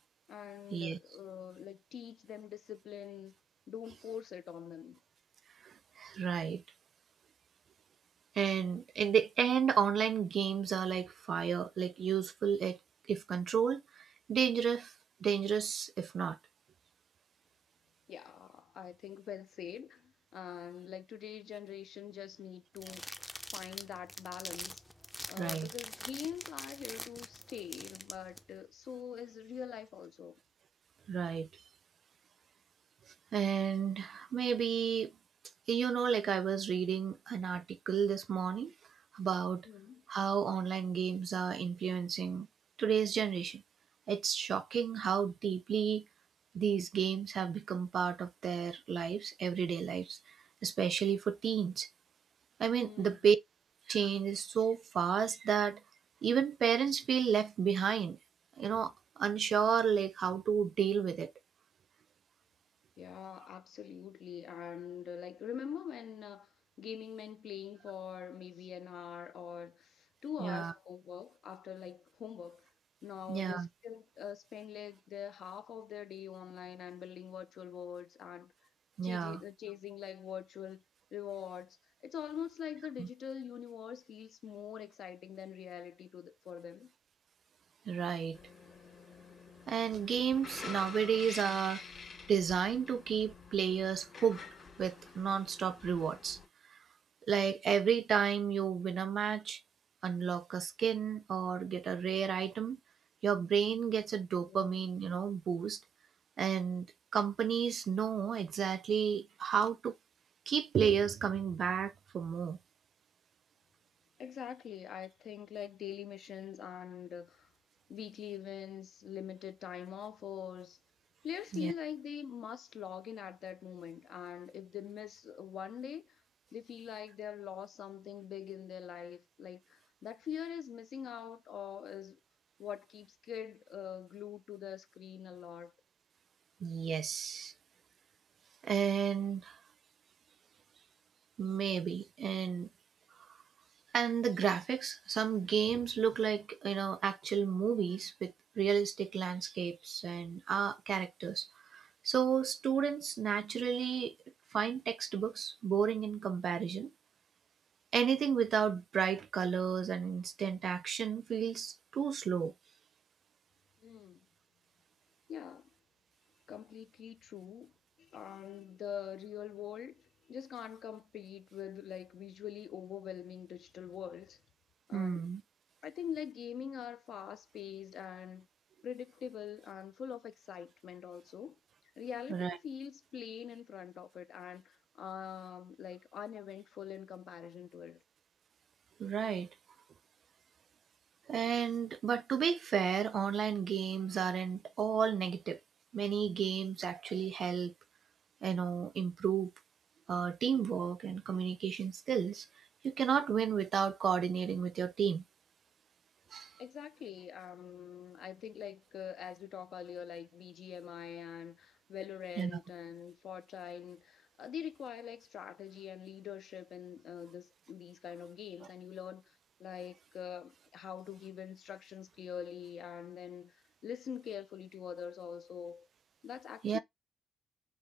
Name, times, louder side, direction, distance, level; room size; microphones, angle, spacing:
voice 1, 0.3-3.3 3.7-5.0 18.1-23.2 23.5-24.8 25.3-30.4 39.6-40.0 52.8-53.2 63.0-66.5 66.8-72.7 73.0-78.5 79.0-80.8 81.1-81.8 82.0-86.9 104.5-104.8 114.2-117.5 117.9-120.8 121.2-126.2 126.5-132.2 132.6-135.7 163.8-164.2 165.3-165.7 166.5-167.7 168.0-170.0 170.3-174.4 174.9-175.2 175.8-178.5 178.8-181.6 182.0-188.0 206.6-219.2 219.6-225.9 226.2-226.8, left 9 dB, 65° left, 0.6 m, -44 dB
voice 2, 5.6-6.6 8.3-12.8 13.1-14.9 15.2-16.4 25.4-25.7 31.1-31.5 33.3-35.1 35.7-38.7 39.1-39.6 40.1-42.5 42.8-43.6 44.1-46.1 46.5-50.2 50.6-51.9 52.6-53.4 53.9-55.8 56.2-58.2 58.6-61.3 70.4-70.7 73.3-73.7 79.0-79.4 83.0-83.1 87.9-88.4 89.7-91.8 92.3-94.4 94.8-96.4 97.3-99.6 100.0-102.8 103.2-105.8 106.4-106.9 107.1-109.9 110.5-112.6 121.5-121.7 136.6-137.5 138.6-139.6 141.4-142.7 143.9-154.1 154.5-156.9 157.9-162.5 174.9-175.4 182.3-182.6 189.0-189.5 191.3-195.6 195.9-197.7 198.4-199.5 200.1-202.5 202.8-205.2 206.3-206.5 212.4-212.5 226.6-226.8, right 7 dB, 55° right, 0.5 m, -32 dB
sound 1, 22.8-28.4, left 1 dB, 5° left, 0.5 m, -45 dB
sound 2, 88.3-96.5, left 5 dB, 40° left, 2.0 m, -48 dB
5.3 x 2.3 x 3.3 m
cardioid pair, 90°, 0 cm